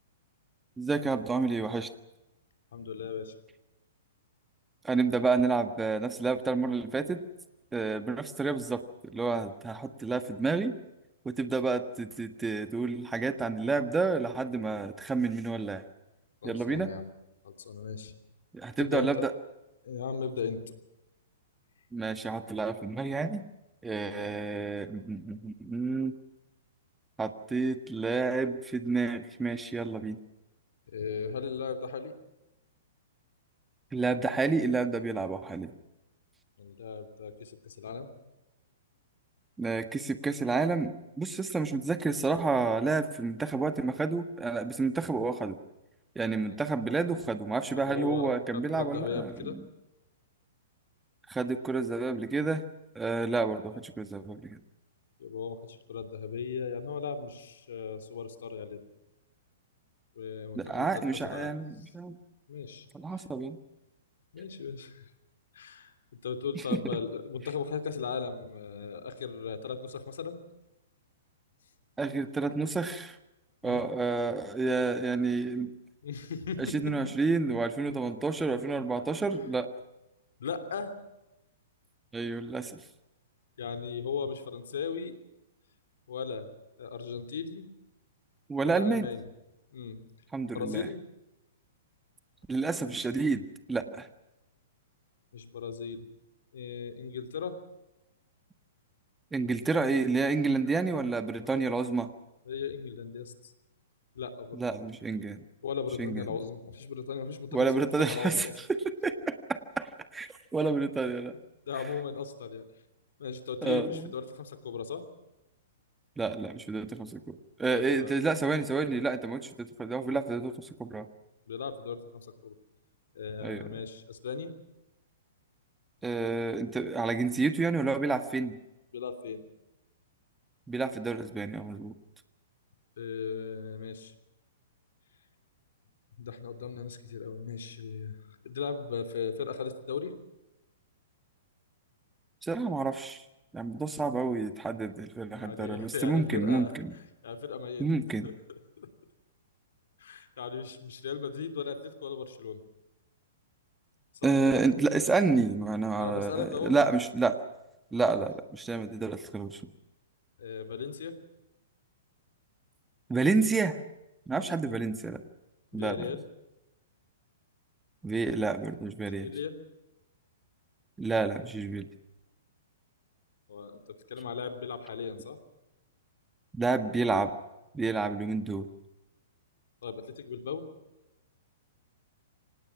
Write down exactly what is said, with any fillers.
ازيك يا عبدو؟ عامل ايه؟ وحشت. الحمد لله يا باشا. هنبدأ بقى نلعب آه، نفس اللعبة بتاع المرة اللي فاتت، آه، بنفس الطريقة بالظبط، اللي هو هحط لاعب في دماغي وتبدأ بقى ت- ت- ت- تقول حاجات عن اللاعب ده لحد ما تخمن مين هو اللاعب. يلا خلصانة يا عم. بينا. خلصانة ماشي. هتبدأ تبدأ ولا أنت. أبدأ؟ يا عم ابدأ أنت. ماشي، هحط لاعب في دماغي يعني. آه، م- م- م- م- حطيت لاعب في دماغي، ماشي يلا بينا. إيه، هل اللاعب ده حالي؟ اللاعب ده حالي، اللاعب ده بيلعب أهو حاليا. اللاعب ده كسب كأس العالم؟ آه، كسب كأس العالم. بص لسه مش متذكر الصراحة، لعب في المنتخب وقت ما خده، آه، بس المنتخب هو خده، يعني منتخب بلاده خده، معرفش بقى هل هو هو كان خد كرة بيلعب ولا ذهبية قبل لأ. كده؟ خد الكرة الذهبية قبل كده؟ آه لا، برضه ما خدش الكرة الذهبية قبل كده. يبقى هو ما خدش الكرة الذهبية، يعني هو لاعب مش آه، سوبر ستار غالبا. و- لا وكمان خد ع- مش كأس ع- العالم. يعني مش عارف، ماشي. على حسب يعني. ماشي ماشي. أنت بتقول طب المنتخب خد كأس العالم آه، آخر ثلاث نسخ مثلا؟ آخر ثلاث نسخ؟ اه آه، يا- يعني ألفين واتنين وعشرين و2018 و2014 لا. لأ. ايوه للأسف. يعني هو مش فرنساوي ولا أرجنتيني ولا ولا ألماني. ألماني. امم الحمد برازيلي. لله. للأسف الشديد لا. مش برازيلي. إيه، إنجلترا. انجلترا ايه؟ اللي هي انجلاند يعني ولا بريطانيا العظمى؟ هي إنجلاند يا اسطى. لا برضه. لا مش انجلاند. ولا مش بريطانيا انجلاند العظمى، مفيش بريطانيا، مفيش منتخب ولا اسمه بريطانيا بريطانيا العظمى أصلا. ولا بريطانيا لا. ده عموما أصلا يعني. ماشي، أنت قلت لي مش في اه الدوريات الخمسة الكبرى صح؟ لا لا، مش في دوري الخمسة الكبرى. آه إيه ده- لا ثواني ثواني، لا انت ما قلتش في دوري الخمسة، ده هو بيلعب في دوري الخمسة الكبرى. بيلعب في الدوريات الخمسة الكبرى. آه ايوه. ماشي، أسباني. آه انت على جنسيته يعني ولا هو بيلعب فين؟ بيلعب فين؟ بيلعب في الدوري الاسباني، اه مظبوط. آه ماشي. ده احنا قدامنا ناس كتير قوي. ماشي. بيلعب في فرقة خدت الدوري. بصراحة ما اعرفش، يعني الموضوع صعب قوي يتحدد الفرقة اللي خد يعني الدوري، بس يعني ممكن فرقة، ممكن يعني فرقة ميتة. ممكن. يعني مش مش ريال مدريد ولا اتلتيكو ولا برشلونة صح؟ آه انت لا اسألني، ما انا ما انا بسألك آه، اهو. لا مش لا. لا لا لا، مش دايما دي دوري الخمسة. آه، فالنسيا. فالنسيا؟ ما اعرفش حد في فالنسيا لا. لا لا. فياريال. في لا برضه مش فالنسيا. اشبيليا. لا لا مش اشبيليا. هو انت بتتكلم على لاعب بيلعب حاليا صح؟ ده بيلعب بيلعب اليومين دول. طيب اتلتيك بالباو.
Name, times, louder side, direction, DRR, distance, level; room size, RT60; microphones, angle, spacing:
voice 1, 0.8-1.9 4.8-7.2 7.7-10.7 11.2-15.8 16.4-16.9 18.5-19.3 21.9-23.4 23.8-26.1 27.2-30.2 33.9-35.7 39.6-45.6 46.1-49.6 51.3-52.6 52.9-54.6 60.5-62.2 62.9-63.6 66.7-66.8 72.0-73.2 73.6-75.7 76.6-79.7 82.1-82.8 88.5-89.1 90.3-90.9 92.5-94.1 99.3-102.1 104.6-105.4 106.0-106.2 107.5-108.5 108.8-111.3 113.6-114.0 116.2-121.1 123.4-123.7 126.0-128.6 130.7-131.9 142.4-143.2 143.5-146.9 147.8-148.3 154.2-157.4 157.9-159.7 163.1-163.8 164.3-165.2 165.7-166.1 168.0-169.3 171.0-171.9 176.5-177.3 177.7-178.7, right 4 dB, 10° right, 8 dB, 1.5 m, -30 dB
voice 2, 2.7-3.3 16.4-17.1 17.4-18.1 18.8-19.3 19.8-20.7 24.1-24.3 30.9-32.1 36.6-38.1 46.4-46.6 47.8-49.6 55.2-58.8 60.1-61.5 61.8-61.9 62.5-62.8 63.1-63.3 64.3-65.1 65.5-65.9 66.2-70.4 73.6-73.8 76.0-77.0 80.4-81.0 83.6-85.2 86.1-86.5 86.8-87.7 88.6-89.3 89.7-90.0 90.5-91.1 95.3-96.0 96.5-97.6 101.4-101.7 102.5-103.5 104.1-104.6 105.6-108.5 111.7-112.7 113.2-115.0 117.7-118.1 121.5-122.5 123.1-124.5 128.9-129.5 133.0-134.1 136.2-138.1 138.4-140.2 144.0-144.2 145.4-146.7 147.2-147.9 148.2-148.3 148.8-148.9 150.0-152.6 154.2-154.6 156.0-156.8 158.1-158.2 160.4-161.2 164.3-164.5 165.7-166.2 169.0-169.6 173.5-173.8 174.1-175.4 179.8-180.7, left 6 dB, 70° left, 7 dB, 3.0 m, -37 dB
25.5 x 19.5 x 6.0 m, 0.93 s
hypercardioid pair, 120°, 0 cm